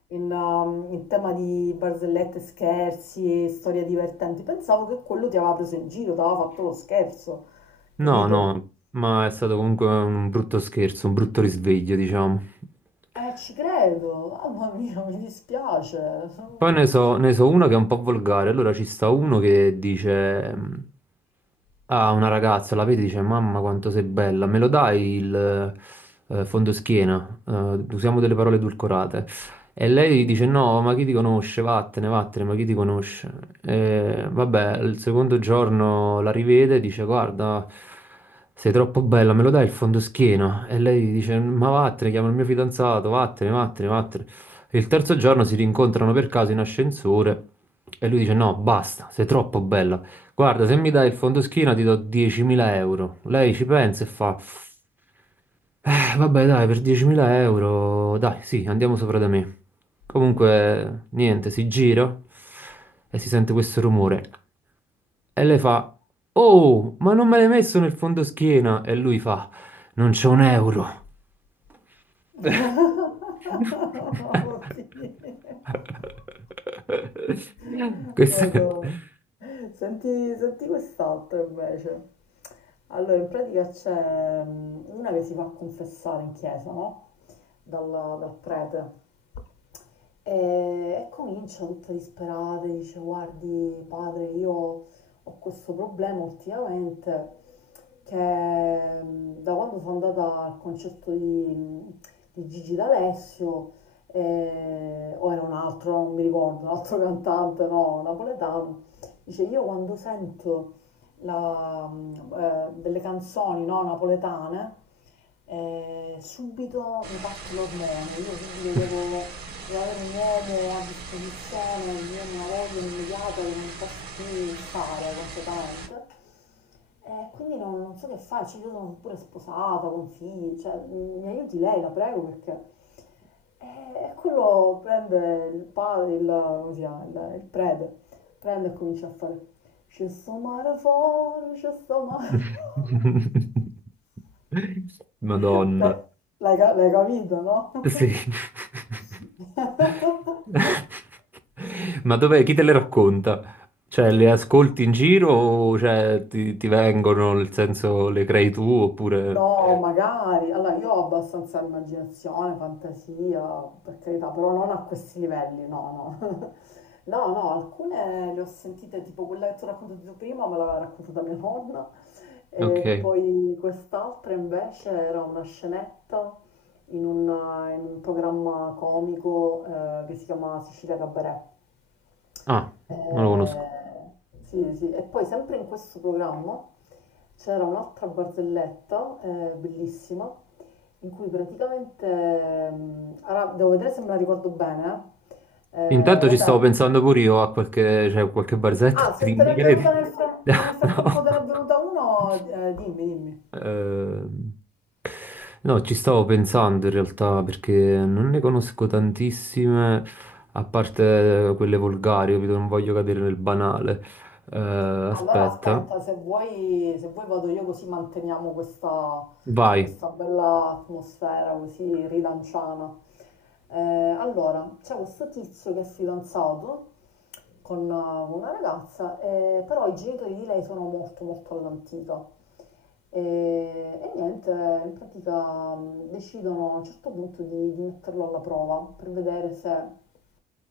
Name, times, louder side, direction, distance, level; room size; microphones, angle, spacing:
voice 1, 0.1-7.4 8.0-8.5 13.1-16.6 30.2-30.4 72.3-74.6 74.9-75.6 77.6-78.9 79.4-82.1 82.9-87.0 87.7-88.9 90.3-94.8 95.3-97.3 98.1-101.9 102.4-103.7 104.1-110.7 111.2-114.7 115.5-119.4 119.7-126.1 127.0-132.7 133.6-138.0 138.4-139.5 139.9-143.0 145.4-146.0 146.4-148.1 149.2-150.8 159.3-176.3 176.9-181.5 182.9-184.1 184.5-186.7 187.4-190.4 191.0-195.1 195.7-196.6 198.9-203.4 215.1-219.3 220.0-223.0 223.7-226.8 227.6-232.3 233.1-240.0, left 6 dB, 80° left, 0.7 m, -27 dB
voice 2, 8.0-8.6 8.9-12.4 16.6-20.9 21.9-26.0 26.3-38.0 38.6-47.4 48.0-54.6 55.8-59.5 60.1-62.2 62.5-62.8 63.1-64.2 65.4-65.9 66.4-71.0 72.4-72.7 73.5-73.7 74.3-74.7 75.7-75.8 76.0-76.1 76.7-78.5 78.8-79.0 118.7-118.9 142.3-143.6 144.5-144.8 145.2-145.9 147.8-149.2 150.5-151.0 151.6-153.6 153.9-159.4 172.6-173.0 182.5-182.7 183.1-183.5 195.9-199.0 199.2-199.8 200.5-201.2 203.5-204.5 205.0-215.8 219.5-219.9, right 2 dB, 10° right, 0.3 m, -20 dB
sound 1, 117.0-125.9, right 4 dB, 65° right, 1.0 m, -39 dB
3.5 x 2.4 x 3.1 m
cardioid pair, 110°, 17 cm